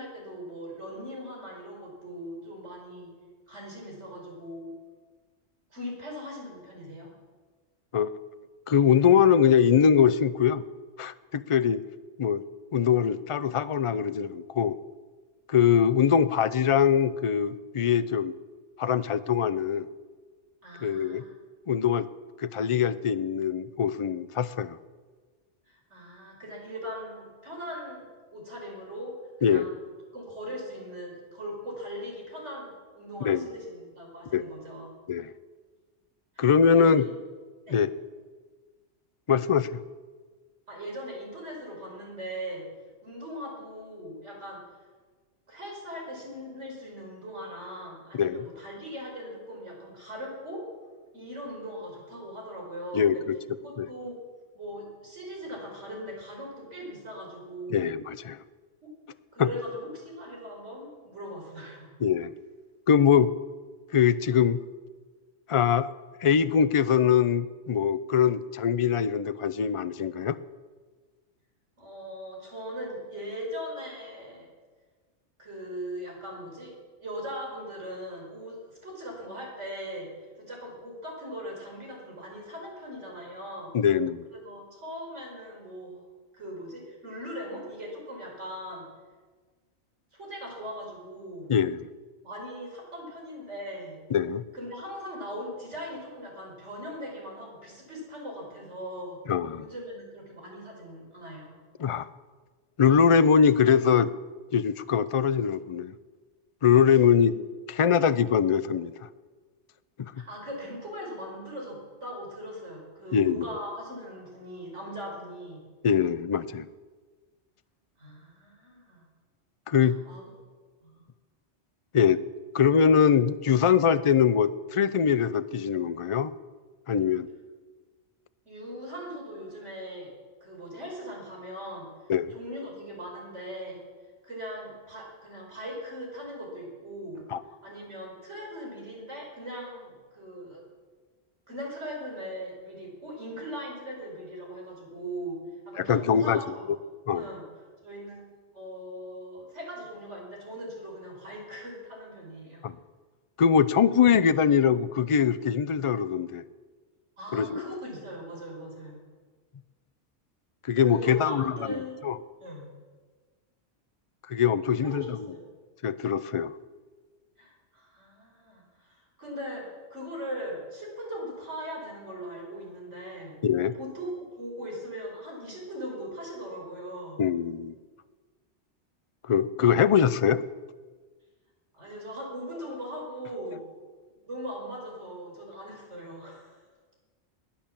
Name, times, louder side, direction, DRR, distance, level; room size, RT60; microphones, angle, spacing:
voice 1, 0.0-3.1 3.5-4.7 5.7-7.1 20.6-21.3 25.7-29.8 30.1-34.9 36.3-37.0 37.7-37.8 40.7-42.7 43.0-44.6 45.5-50.7 51.1-53.2 53.6-54.1 54.5-57.9 58.8-58.9 59.3-61.9 71.8-74.5 75.4-76.7 77.0-83.7 84.4-86.0 86.3-88.9 90.1-91.5 92.2-94.0 94.5-99.2 99.5-101.6 107.2-107.4 110.1-115.6 118.0-119.1 119.8-120.3 120.8-121.0 128.4-130.1 130.4-133.8 134.2-137.3 137.6-140.6 141.5-145.4 145.7-146.6 147.1-147.4 147.8-152.6 157.2-159.0 160.8-162.1 162.4-162.7 164.8-165.5 167.4-173.4 173.7-177.2 181.7-183.6 184.2-186.6, equal, 80° right, -1 dB, 5.0 m, -40 dB
voice 2, 8.7-10.6 11.0-11.8 12.2-12.4 12.7-14.8 15.5-18.3 18.8-19.9 20.8-21.2 21.7-22.1 22.4-24.8 29.4-29.7 33.2-33.5 34.3-34.4 35.1-35.3 36.4-37.1 37.7-37.9 39.3-39.8 48.1-48.4 52.9-53.4 53.8-53.9 57.7-58.4 59.4-59.5 62.0-62.3 62.9-63.3 63.9-64.6 65.5-65.9 66.2-70.4 83.7-84.2 91.5-91.8 94.1-94.4 99.3-99.6 101.8-102.1 102.8-104.1 104.5-105.9 106.6-107.3 107.7-108.9 110.0-110.1 113.1-113.4 115.8-116.7 119.7-120.0 121.9-122.2 122.5-126.3 126.9-127.3 132.1-132.3 137.3-137.4 145.8-146.4 147.1-147.2 152.6-152.8 153.4-156.4 157.3-157.7 160.7-161.5 162.0-162.2 164.3-165.0 165.8-166.5 173.4-173.7 177.2-177.8 179.3-180.4, left 7 dB, 45° left, 14 dB, 0.4 m, -22 dB
20.5 x 8.7 x 7.3 m, 1.4 s
omnidirectional pair, 1.2 m